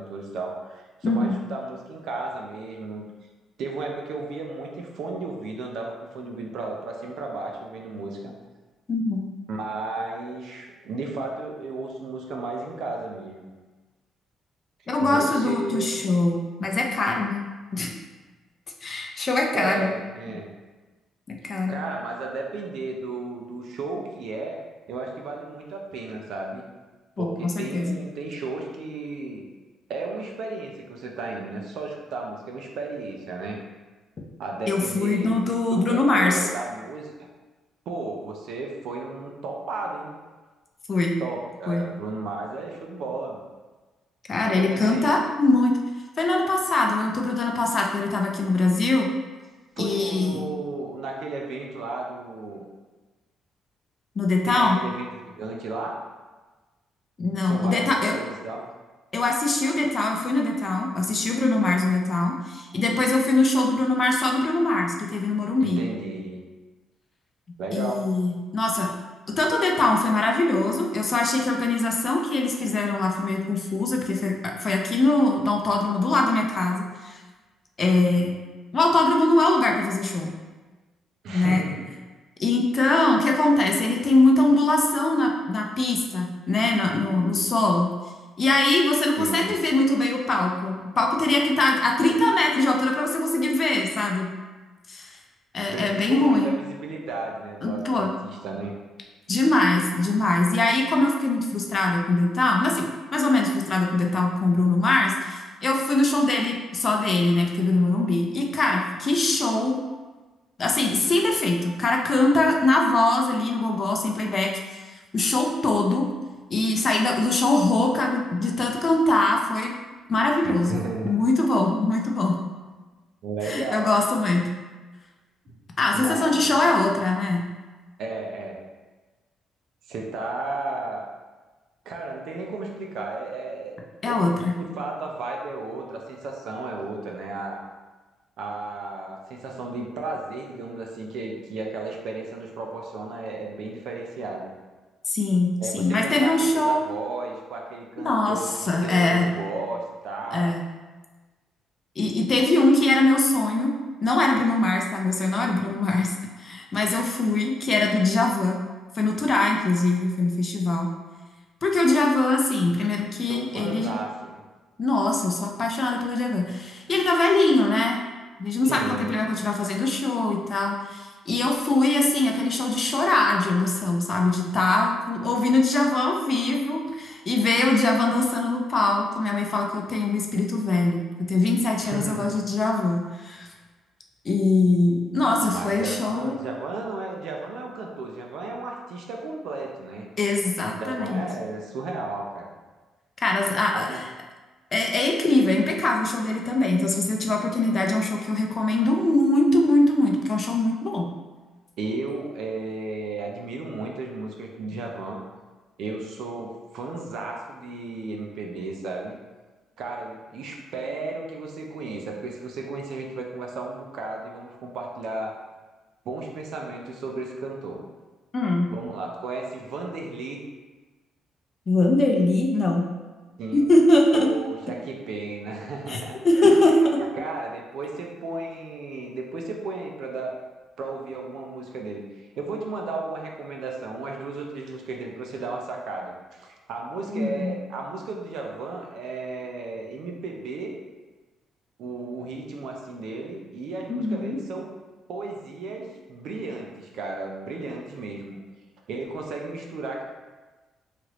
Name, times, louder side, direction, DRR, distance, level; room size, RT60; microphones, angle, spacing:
voice 1, 0.0-3.1 3.6-8.3 9.5-13.5 15.0-16.3 19.5-20.5 21.7-24.6 24.9-26.6 27.2-29.5 29.9-33.6 34.4-35.3 35.7-37.3 37.9-40.1 41.2-43.4 44.5-45.3 49.8-52.7 54.5-56.0 57.5-58.7 65.6-66.4 67.6-68.1 81.2-81.9 89.2-89.6 95.7-98.7 120.4-121.1 123.2-124.0 125.5-125.6 125.9-126.6 128.0-128.6 129.9-131.0 131.9-133.8 134.1-137.6 138.4-144.5 145.6-150.5 163.3-164.4 168.6-169.1 181.8-182.3 185.4-190.1 190.8-192.5 193.7-194.0 201.8-205.2 205.8-209.1 209.8-215.4 216.1-217.8 218.7-220.4 223.4-223.7 224.1-226.2 226.4-226.6 227.0-230.4 230.8-240.7 241.8-244.7 245.1-248.4 248.9-250.0, right 3 dB, 75° right, 1 dB, 0.4 m, -34 dB
voice 2, 1.0-1.4 8.9-9.3 14.9-17.4 17.7-17.9 18.8-19.9 21.3-21.8 27.2-28.0 34.7-36.5 40.9-41.2 41.7-41.9 44.3-45.8 46.2-49.1 49.8-50.4 54.2-54.8 57.2-58.2 59.1-65.8 67.7-68.9 69.3-77.2 77.8-78.3 78.7-80.3 81.3-81.6 82.4-87.9 88.4-94.3 94.9-95.2 95.5-96.5 97.6-98.1 99.3-109.8 110.6-114.8 115.1-116.1 116.5-119.7 120.1-122.4 123.4-124.5 125.8-127.5 134.0-134.6 145.1-146.8 148.0-148.4 148.7-149.3 150.3-150.6 152.0-153.7 154.0-158.6 158.9-160.9 161.6-164.0 164.8-168.0 168.4-183.5 184.2-186.4 190.2-191.2 193.2-193.9 194.7-201.1 218.3-218.7 221.7-222.9 223.5-224.3 225.9-226.0 226.2-227.0 237.1-237.5 243.9-244.4, left 2 dB, 40° left, 1 dB, 0.5 m, -22 dB
3.0 x 2.5 x 2.9 m, 1.3 s
cardioid pair, 90°, 0 cm